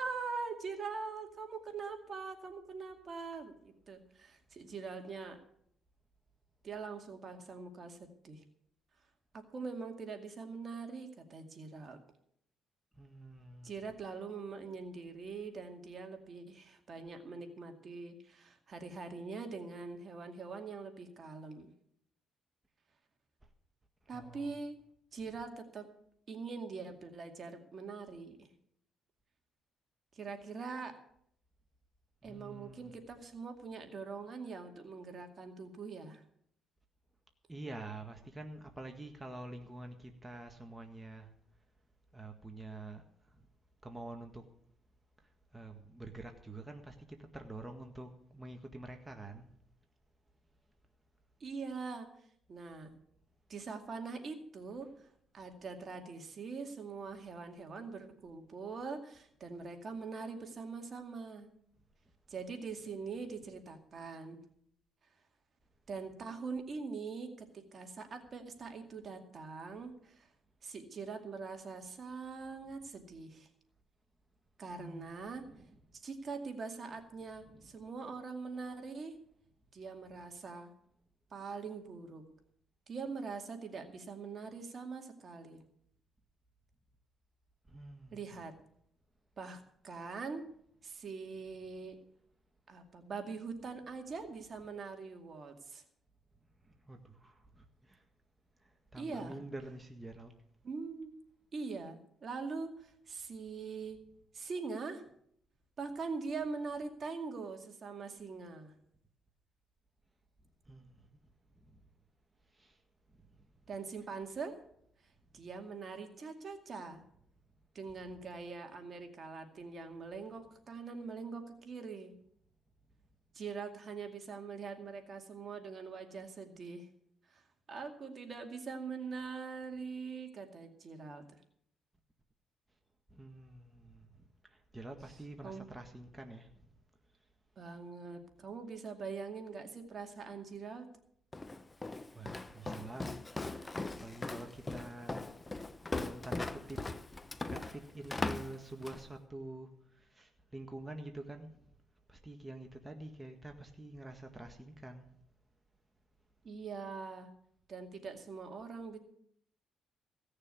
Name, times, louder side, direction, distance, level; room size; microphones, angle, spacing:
voice 1, 0.0-5.4 6.6-8.4 9.3-12.0 13.6-21.7 24.1-24.7 25.1-25.9 26.3-28.5 30.1-30.9 32.2-36.2 51.4-52.1 52.5-52.9 53.5-55.1 55.3-61.5 62.3-64.4 65.9-70.3 70.6-73.5 74.6-75.5 75.9-79.2 79.7-80.7 81.3-82.2 82.9-85.6 88.1-88.5 89.4-90.5 90.8-92.0 92.7-95.8 99.0-99.4 100.6-101.1 101.5-104.0 104.3-105.0 105.8-108.7 113.7-114.6 115.3-117.0 117.7-122.1 123.3-126.9 127.3-127.4 127.7-131.2 135.4-135.7 137.6-140.9 156.4-157.3 157.7-159.0, right 4 dB, 45° right, 2.2 m, -43 dB
voice 2, 12.9-13.9 24.1-24.6 25.2-25.4 32.2-33.0 37.5-41.3 42.1-43.5 43.8-44.5 45.2-49.6 54.8-54.9 66.0-66.1 74.6-75.1 75.4-75.9 77.4-77.7 87.7-88.4 94.6-94.7 96.6-98.1 98.6-100.4 110.7-111.1 111.5-111.8 112.5-112.8 113.1-113.5 115.3-115.5 117.9-118.0 133.1-136.7 142.1-145.2 145.5-151.7 152.1-155.1, right 2 dB, 15° right, 1.7 m, -48 dB
Walk footsteps, 141.3-149.1, left 2 dB, 20° left, 0.8 m, -40 dB
16.5 x 6.7 x 8.4 m
cardioid pair, 90°, 0 cm